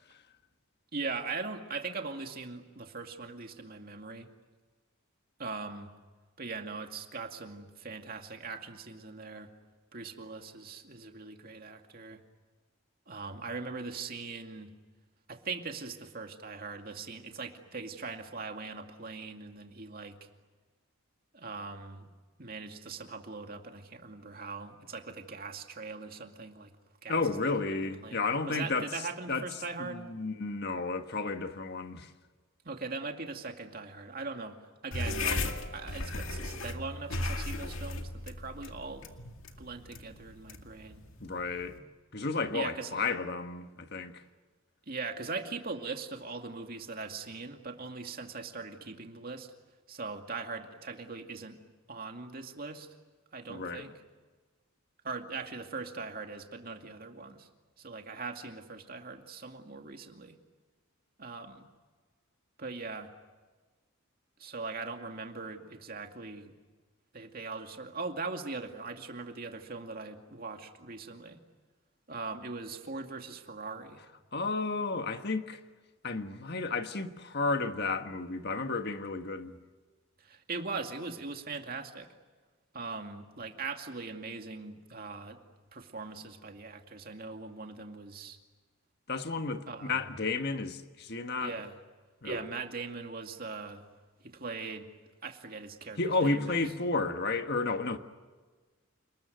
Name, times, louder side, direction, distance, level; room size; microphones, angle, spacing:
voice 1, 0.9-4.3 5.4-5.9 6.4-9.5 9.9-12.2 13.1-14.7 15.3-20.3 21.3-22.1 22.4-26.7 27.0-30.1 32.6-34.6 34.8-35.4 35.7-39.1 39.6-41.0 42.5-42.9 44.9-49.5 49.9-51.6 51.9-52.9 53.3-54.0 55.0-57.5 57.8-60.4 61.2-61.7 62.6-63.1 64.4-66.5 67.1-71.4 72.1-74.0 80.2-82.1 82.7-85.4 85.7-88.4 89.7-90.1 91.4-91.8 92.2-93.8 94.2-94.9 95.2-96.6, right 4 dB, 45° right, 2.3 m, -40 dB
voice 2, 27.1-28.9 29.3-29.4 29.8-32.1 41.2-41.8 42.1-44.1 53.5-53.9 74.3-75.6 76.0-79.5 89.1-91.5 92.2-92.4 96.0-98.0, left 3 dB, 50° left, 1.6 m, -32 dB
sound 1, 34.9-41.8, left 2 dB, 75° left, 2.2 m, -37 dB
29.0 x 20.5 x 9.2 m
head